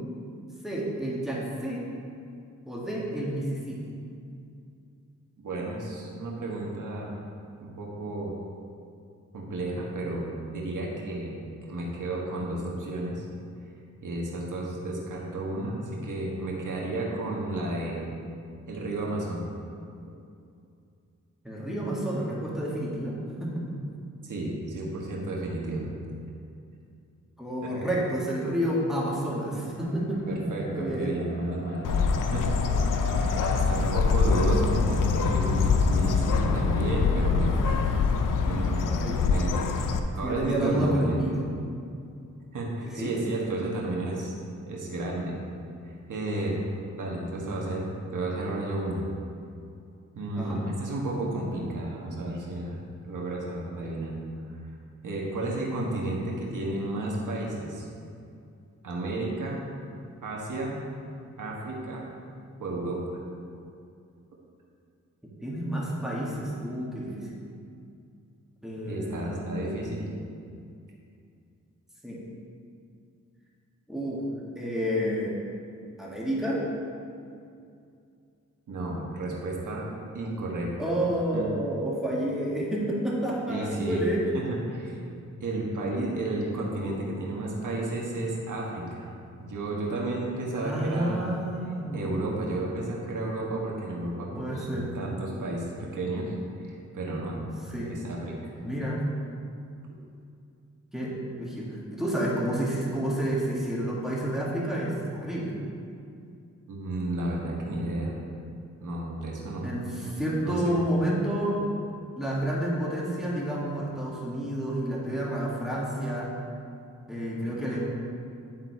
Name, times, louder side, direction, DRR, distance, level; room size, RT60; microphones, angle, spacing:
voice 1, 0.6-1.8 2.7-3.8 21.4-23.2 23.4-23.8 27.4-30.4 30.7-31.2 33.8-33.9 38.9-39.2 40.2-41.4 42.9-43.2 50.4-50.6 56.0-56.1 65.4-67.4 68.6-69.9 72.0-72.2 73.9-74.2 74.6-75.3 76.0-76.6 80.8-84.3 90.5-92.2 94.4-94.9 97.7-97.9 98.6-99.0 100.9-101.1 101.4-105.6 109.6-111.6 112.2-116.3 117.1-117.8, right 1 dB, ahead, -6 dB, 1.9 m, -30 dB
voice 2, 5.4-7.1 7.6-8.3 9.3-11.3 11.6-13.2 14.0-18.0 18.7-19.5 24.2-25.9 27.6-27.7 30.3-31.9 32.2-32.9 33.7-37.5 38.5-38.9 39.2-39.5 40.1-41.2 42.5-44.3 44.6-45.4 45.8-49.0 50.1-52.8 53.1-54.1 55.0-57.9 58.8-59.6 60.2-60.7 61.4-62.1 62.6-63.2 68.9-70.0 78.7-79.8 80.1-80.9 81.3-81.5 83.5-84.0 84.3-85.0 85.4-89.1 89.4-91.3 91.9-96.3 96.6-97.4 97.8-98.5 106.7-108.1 108.8-110.2 110.4-110.7, right 2 dB, 75° right, -3 dB, 1.5 m, -32 dB
Race car auto racing, 29.7-37.9, left 2 dB, 40° left, 0.9 m, -40 dB
Bird, 31.8-40.0, left 5 dB, 80° left, 0.6 m, -24 dB
10.0 x 3.8 x 4.6 m, 2.4 s
cardioid pair, 65°, 31 cm